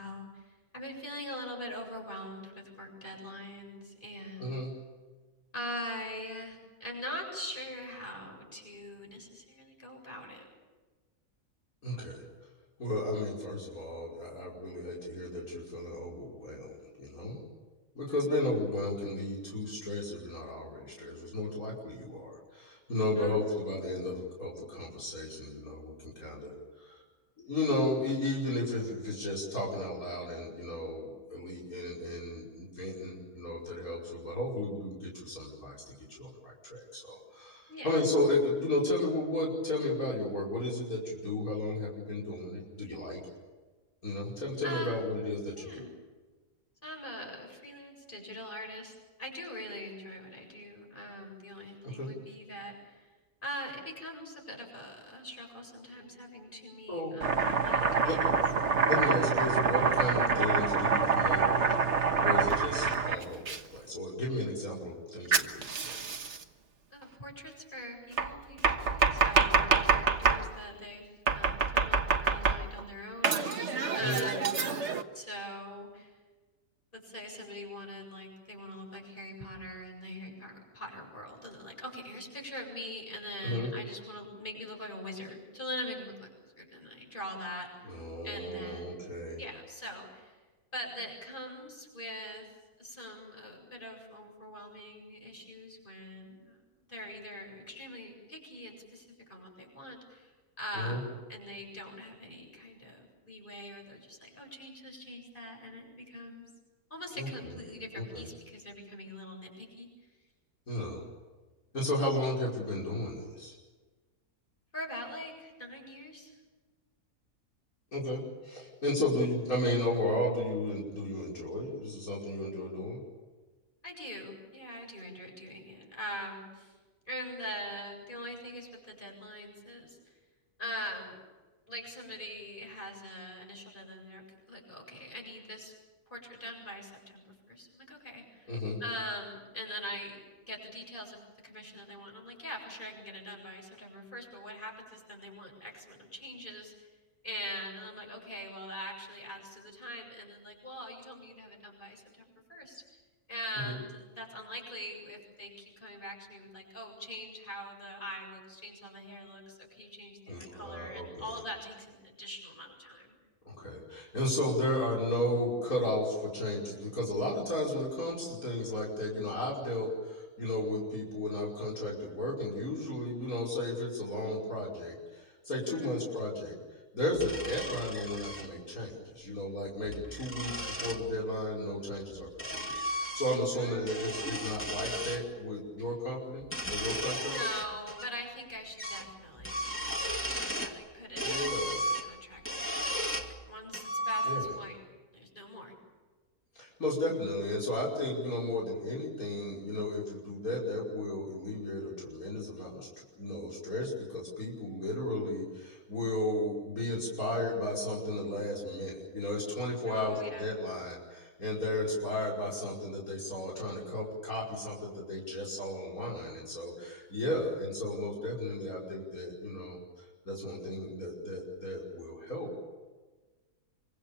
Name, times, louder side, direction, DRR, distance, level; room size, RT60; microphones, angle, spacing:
voice 1, 0.0-4.6 5.5-10.5 18.1-18.6 23.2-23.6 37.7-37.9 44.6-45.2 45.6-45.9 46.8-48.9 49.2-53.1 53.4-58.3 66.9-74.6 75.1-76.2 76.9-88.0 88.2-89.0 89.4-90.4 90.7-92.5 92.8-100.3 100.6-106.5 106.9-109.9 114.7-116.3 123.8-126.8 127.1-130.1 130.6-131.2 131.7-135.7 136.1-138.5 138.8-140.2 140.5-146.9 147.2-152.8 153.3-163.1 175.7-176.0 183.5-184.3 187.2-194.8 195.1-195.8 209.9-210.5, equal, 35° left, 0 dB, 7.8 m, -43 dB
voice 2, 4.4-4.7 11.8-12.2 12.8-17.4 18.0-27.0 27.4-43.2 44.0-45.9 51.8-52.1 56.9-57.2 58.0-58.2 58.9-66.0 74.0-74.2 83.4-83.7 87.8-89.4 100.7-101.0 107.2-107.6 108.0-108.2 110.7-111.0 111.7-113.5 117.9-123.0 138.5-138.8 153.6-153.8 160.3-161.4 163.5-176.6 176.9-187.4 191.2-191.9 194.2-194.5 196.6-202.9 203.2-219.8 220.3-222.6, left 1 dB, 70° left, -2 dB, 5.9 m, -34 dB
Domestic sounds home sounds, 57.2-63.6 65.3-66.4 68.2-70.5 71.3-72.8 73.2-75.0, right 5 dB, 50° right, 1.6 m, -27 dB
sound 1, 177.1-178.5 179.7-181.0 181.9-183.6 183.8-185.2 186.4-188.1 188.3-188.4 188.8-189.1 189.4-190.8 191.2-193.3 193.7-194.7, equal, 10° left, 2.6 m, -35 dB
26.5 x 24.5 x 7.2 m, 1.3 s
omnidirectional pair, 1.6 m